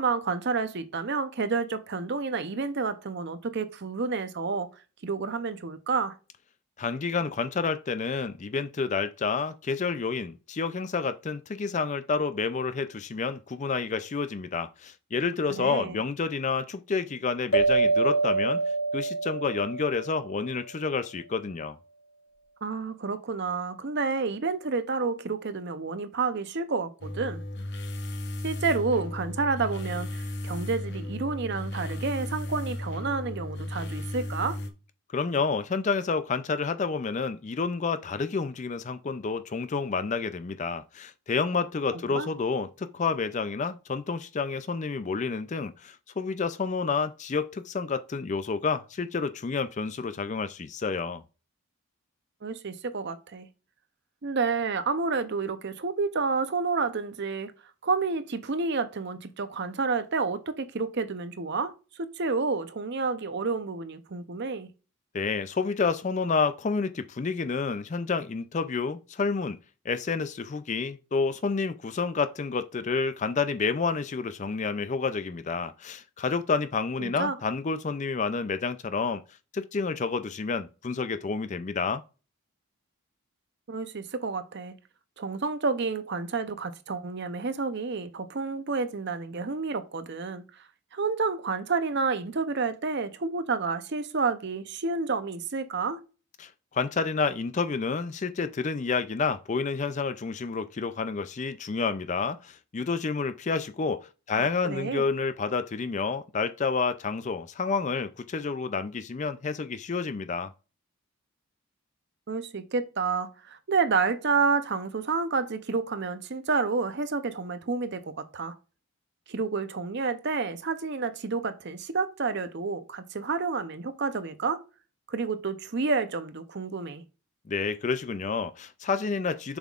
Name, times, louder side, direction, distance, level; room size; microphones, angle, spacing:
voice 1, 0.0-4.7 5.0-6.1 15.5-16.0 22.6-27.4 28.4-34.6 41.9-42.3 52.4-53.5 54.2-57.5 57.8-61.7 62.0-64.7 77.0-77.4 83.7-84.8 85.2-90.4 90.9-96.0 104.3-105.0 112.3-118.5 119.3-124.6 125.1-127.0, right 4 dB, 50° right, 0.6 m, -29 dB
voice 2, 6.8-18.6 18.9-21.8 35.1-51.2 65.1-69.6 69.9-79.2 79.5-82.0 96.4-110.5 127.5-129.6, left 4 dB, 35° left, 0.4 m, -29 dB
sound 1, 17.5-20.5, right 3 dB, 70° left, 1.8 m, -26 dB
sound 2, 27.0-34.7, left 1 dB, 50° left, 0.8 m, -35 dB
7.1 x 5.6 x 2.4 m
head